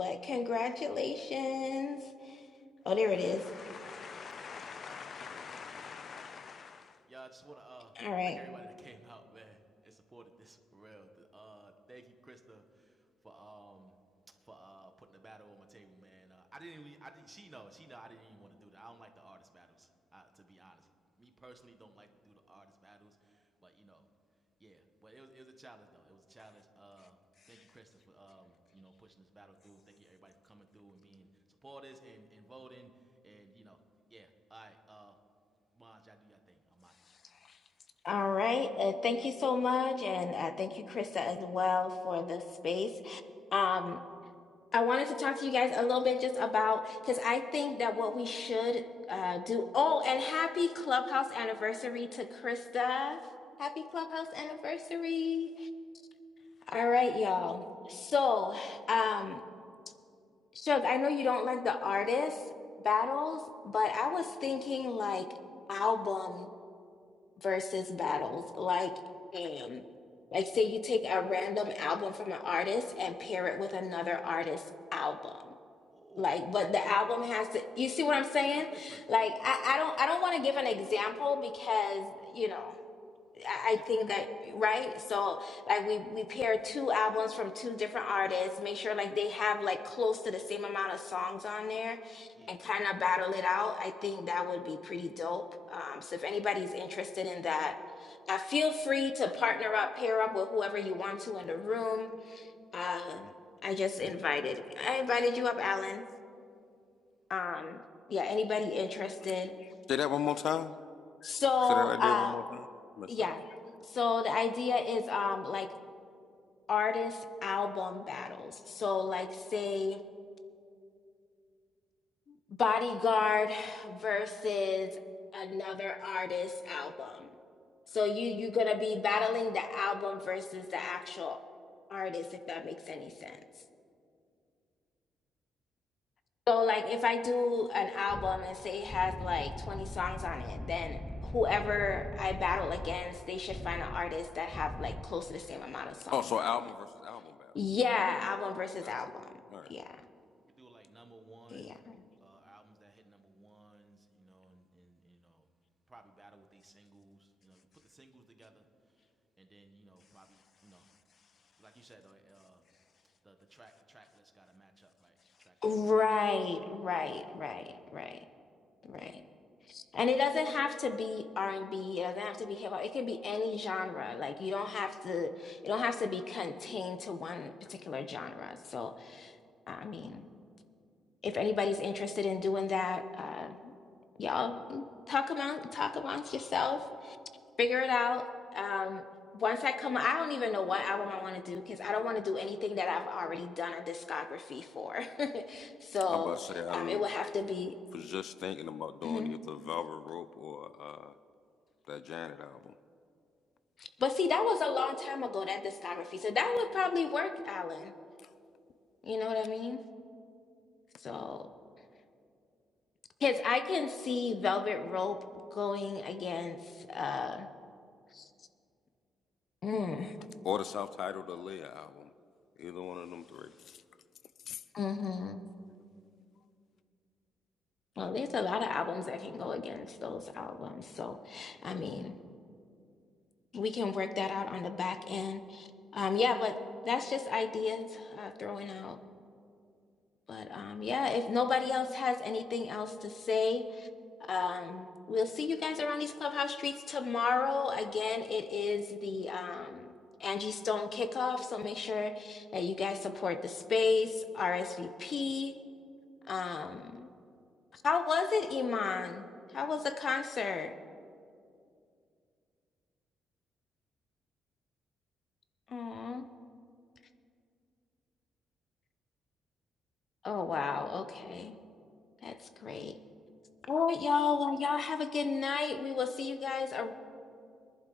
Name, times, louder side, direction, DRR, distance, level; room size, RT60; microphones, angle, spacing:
voice 1, 0.0-2.4 2.8-6.9 8.0-8.4 38.0-43.2 43.5-44.0 44.7-53.2 53.6-55.7 56.7-59.4 60.5-62.4 62.8-65.3 65.7-66.5 67.4-68.9 69.3-69.8 70.3-74.6 74.9-75.5 76.2-82.8 83.3-103.3 103.6-106.0 107.3-107.8 108.1-109.5 111.2-112.3 113.1-113.4 113.9-115.7 116.7-120.0 122.3-124.9 125.3-127.3 127.9-131.4 131.9-133.4 136.5-146.2 147.5-149.3 149.7-150.0 151.5-152.0 165.6-168.2 168.8-169.3 169.7-179.3 179.7-180.3 181.2-183.7 184.2-187.2 187.6-188.3 188.5-189.0 189.3-196.3 196.7-197.7 199.0-199.4 203.8-207.9 209.0-209.8 211.0-211.4 213.2-215.2 215.5-217.5 218.1-218.2 219.6-220.1 224.7-225.4 228.0-232.1 233.5-235.7 235.9-236.5 236.8-239.0 240.3-243.9 244.2-249.9 250.2-255.5 256.3-257.1 257.7-259.2 259.5-260.7 265.7-266.3 270.2-271.5 272.2-273.0 273.7-276.9, left 5 dB, 45° left, 10 dB, 0.7 m, -33 dB
voice 2, 7.1-8.0 8.2-13.0 13.2-13.9 14.4-20.9 21.2-24.0 24.6-27.2 27.5-31.3 31.6-32.9 33.2-33.8 34.1-35.2 35.7-36.9 75.9-76.4 78.4-79.0 83.6-83.7 92.3-92.6 150.4-151.8 152.2-155.5 155.9-158.7 159.4-160.9 161.6-162.6 163.2-165.5, right 2 dB, 15° right, 6 dB, 1.0 m, -57 dB
voice 3, 109.2-110.7 111.2-111.4 111.7-112.6 113.0-113.3 146.1-147.5 148.8-148.9 149.5-149.7 196.1-197.1 197.9-201.1 201.9-202.7 220.4-222.1 222.6-223.8 224.5-224.6, left 9 dB, 65° left, 15 dB, 0.3 m, -37 dB
sound 1, 138.1-138.4 138.7-143.0 143.4-144.1 144.5-145.1, left 1 dB, 5° left, 0.6 m, -41 dB
23.0 x 11.0 x 3.9 m, 2.4 s
cardioid pair, 135°, 0 cm